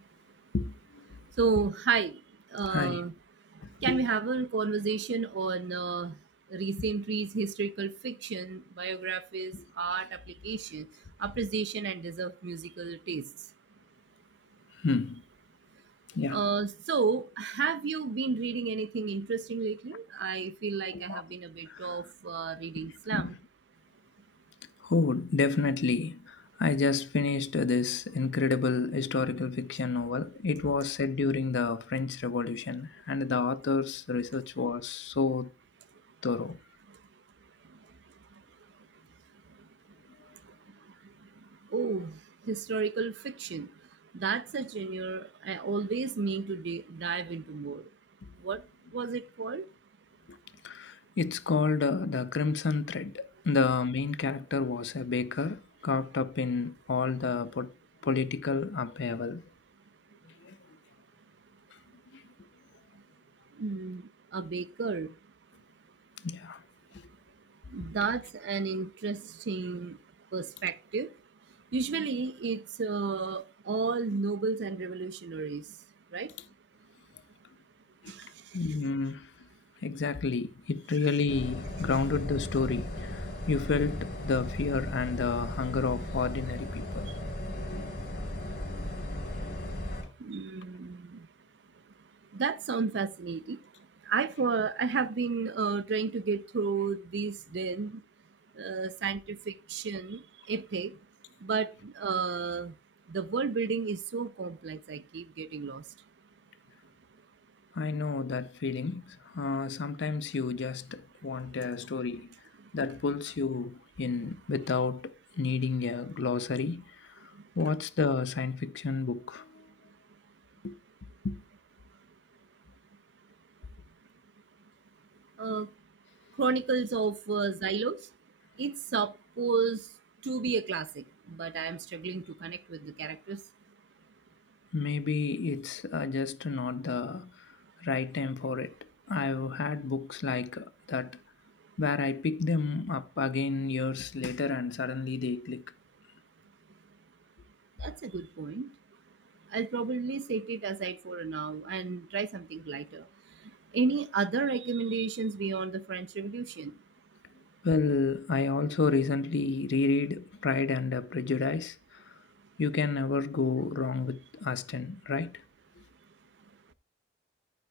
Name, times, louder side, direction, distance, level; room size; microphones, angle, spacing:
voice 1, 0.5-1.1 2.7-3.0 3.8-4.0 9.5-9.6 14.8-15.2 16.1-16.4 20.9-21.2 21.7-22.0 22.8-23.4 24.8-35.5 36.2-36.6 50.3-50.4 50.6-57.7 58.0-59.4 60.4-60.6 62.1-62.2 66.2-66.6 67.8-67.9 78.0-78.1 78.5-79.3 79.8-87.1 107.7-112.3 112.7-117.1 117.6-119.6 120.6-120.8 121.2-121.4 134.7-137.3 137.8-138.7 139.1-141.2 141.8-145.6 157.6-162.0 162.6-165.4, left 4 dB, 85° left, 0.5 m, -30 dB
voice 2, 1.4-2.2 2.5-3.1 3.8-6.2 6.5-10.2 10.4-10.9 11.2-13.2 16.3-23.4 41.7-42.1 42.5-43.7 44.1-47.8 48.4-48.6 48.9-49.6 63.6-64.0 64.3-65.1 67.7-70.0 70.3-71.1 71.7-75.6 76.1-76.3 90.2-91.2 92.3-93.6 94.1-97.9 98.6-100.2 100.5-100.9 101.4-102.7 103.1-105.8 125.4-125.7 126.4-128.0 128.6-129.1 129.4-129.8 130.3-131.0 131.4-133.4 147.8-148.7 149.5-153.0 153.7-156.7, right 5 dB, 75° right, 0.5 m, -32 dB
sound 1, 81.3-90.0, left 1 dB, 60° left, 4.0 m, -36 dB
10.5 x 9.2 x 2.3 m
head